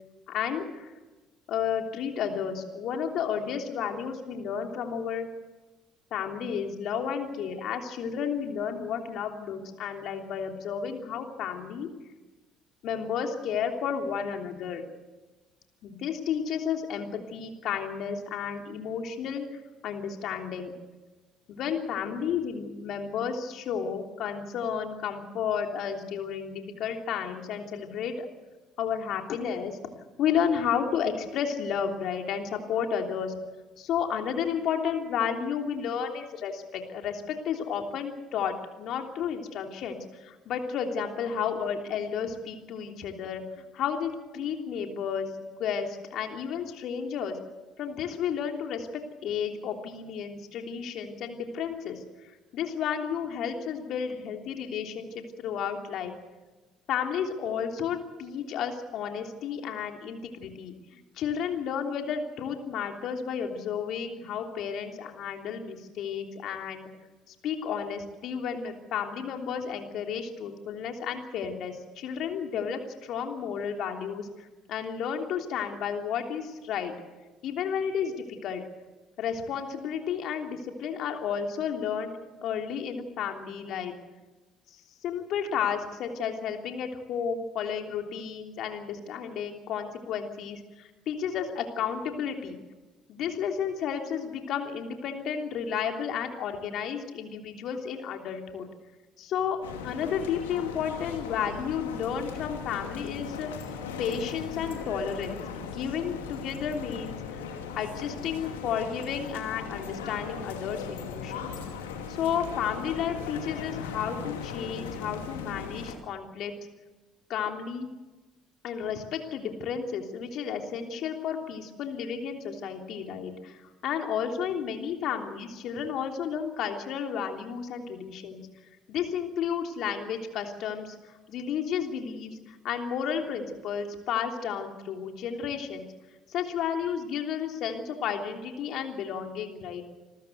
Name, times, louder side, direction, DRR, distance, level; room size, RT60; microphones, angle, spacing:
voice 1, 0.3-0.9 1.5-5.3 6.1-11.9 12.8-14.8 15.8-20.7 21.5-28.3 28.8-29.8 30.2-33.3 33.8-43.4 43.7-45.3 45.6-47.4 47.8-48.9 49.2-56.1 56.9-66.9 67.3-76.9 77.4-78.1 78.4-78.6 79.2-82.1 82.4-83.9 85.0-92.6 93.1-98.7 99.2-99.6 99.8-103.5 104.0-107.4 107.7-111.5 112.1-116.5 117.3-117.9 118.6-128.4 128.9-135.8 136.3-139.8, left 7 dB, 65° left, 3 dB, 3.2 m, -32 dB
sound 1, 99.6-116.0, left 6 dB, 90° left, 2.6 m, -38 dB
27.0 x 14.0 x 8.1 m, 1.2 s
hypercardioid pair, 60°, 0 cm